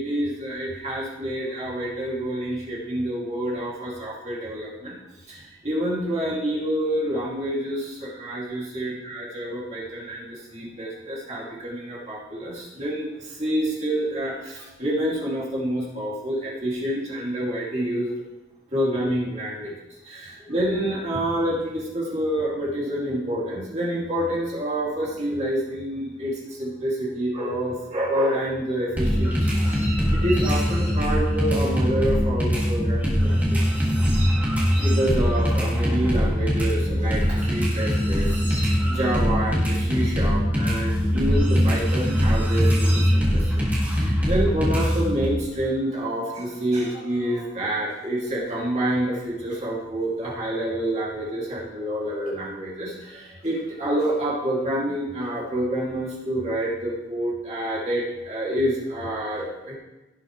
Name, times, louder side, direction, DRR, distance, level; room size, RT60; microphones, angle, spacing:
voice 1, 0.0-5.0 5.3-18.1 18.7-19.7 20.0-33.9 34.8-59.8, right 1 dB, 35° right, -5 dB, 2.7 m, -28 dB
sound 1, 29.0-45.2, equal, 10° right, 2.4 m, -22 dB
17.0 x 8.2 x 3.3 m, 1.1 s
head